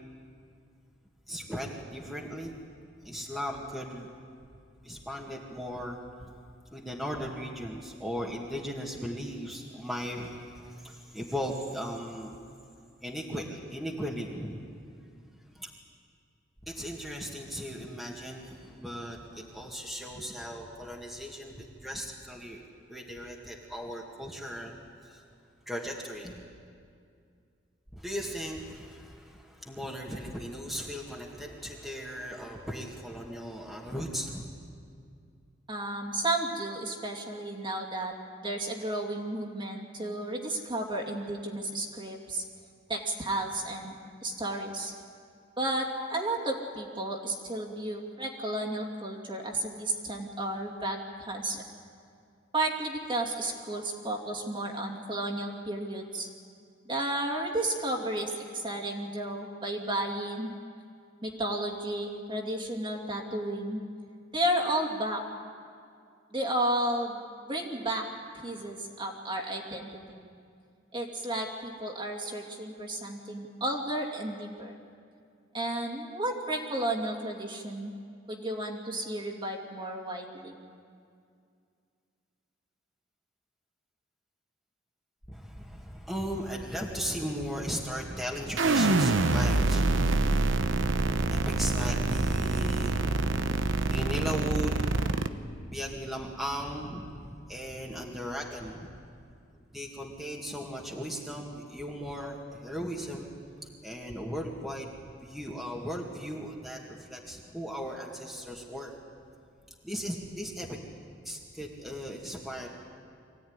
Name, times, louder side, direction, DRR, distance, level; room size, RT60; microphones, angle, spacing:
voice 1, 1.3-2.6 3.0-4.1 4.8-6.3 6.7-12.4 13.0-14.6 15.5-15.7 16.7-22.6 22.9-24.8 25.0-25.2 25.7-26.4 27.9-34.4 85.3-90.2 91.3-98.9 99.7-103.3 103.8-105.0 105.2-109.0 109.8-110.8 111.2-112.7, equal, ahead, -3 dB, 2.2 m, -37 dB
voice 2, 35.7-38.1 38.4-42.4 42.9-44.0 44.2-44.9 45.6-51.6 52.5-56.3 56.9-60.5 61.2-63.8 64.3-65.2 66.3-68.0 68.3-69.9 70.9-74.8 75.5-77.9 78.3-80.5, right 1 dB, 25° right, 1 dB, 2.5 m, -32 dB
sound 1, 88.6-95.3, right 3 dB, 85° right, 0.9 m, -26 dB
24.5 x 16.5 x 9.7 m, 2.3 s
head